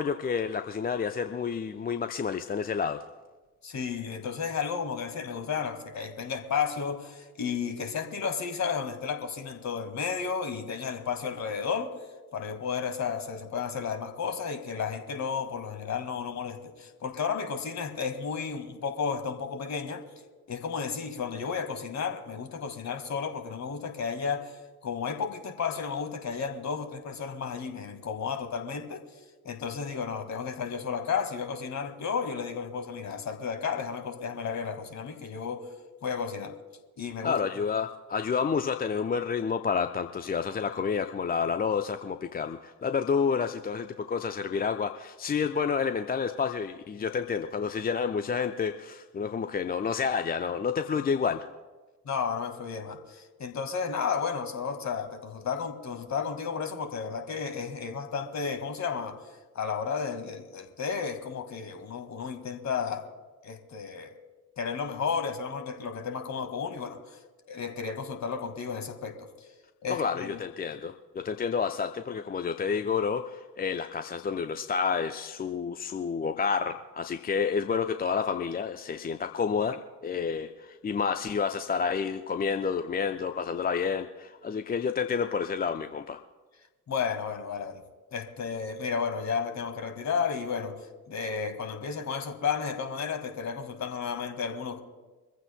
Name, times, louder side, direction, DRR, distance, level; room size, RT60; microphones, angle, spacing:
voice 1, 0.0-3.0 37.2-51.5 69.9-86.2, left 6 dB, 20° left, 8 dB, 0.6 m, -29 dB
voice 2, 3.6-11.9 12.3-20.0 20.5-29.0 29.5-35.7 36.0-36.5 37.0-37.4 52.1-59.2 59.6-63.0 63.4-64.2 64.6-67.2 67.5-69.3 69.8-70.4 86.9-87.8 88.1-90.8 91.1-94.8, left 6 dB, 40° left, 8 dB, 1.9 m, -33 dB
25.0 x 15.0 x 2.2 m, 1.3 s
figure-of-eight pair, 45°, 44 cm